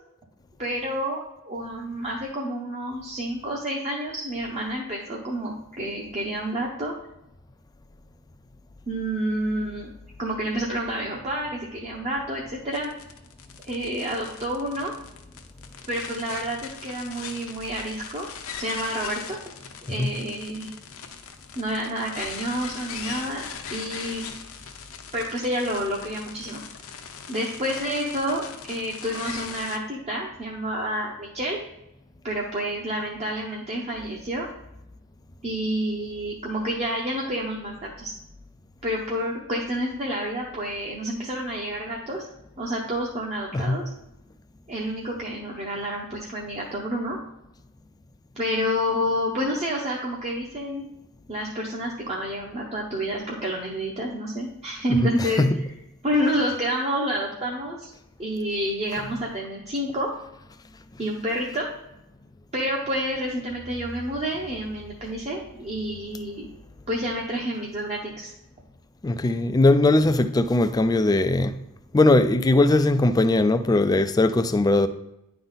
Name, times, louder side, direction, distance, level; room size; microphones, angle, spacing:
voice 1, 0.6-6.9 8.9-12.9 13.7-14.9 15.9-18.3 18.6-19.4 19.9-20.7 21.6-24.2 25.1-26.6 27.3-31.6 32.2-34.5 35.4-38.1 38.8-42.3 42.6-43.8 44.7-47.2 48.4-50.8 51.3-55.4 56.0-57.9 58.2-60.1 61.0-61.7 62.5-66.5 66.9-68.3, equal, 30° right, 0.9 m, -29 dB
sound 1, 12.7-29.8, left 7 dB, 65° left, 0.7 m, -40 dB
voice 2, 54.9-55.6 69.0-71.6 71.9-74.9, left 2 dB, 15° left, 0.3 m, -20 dB
9.7 x 3.9 x 3.9 m
head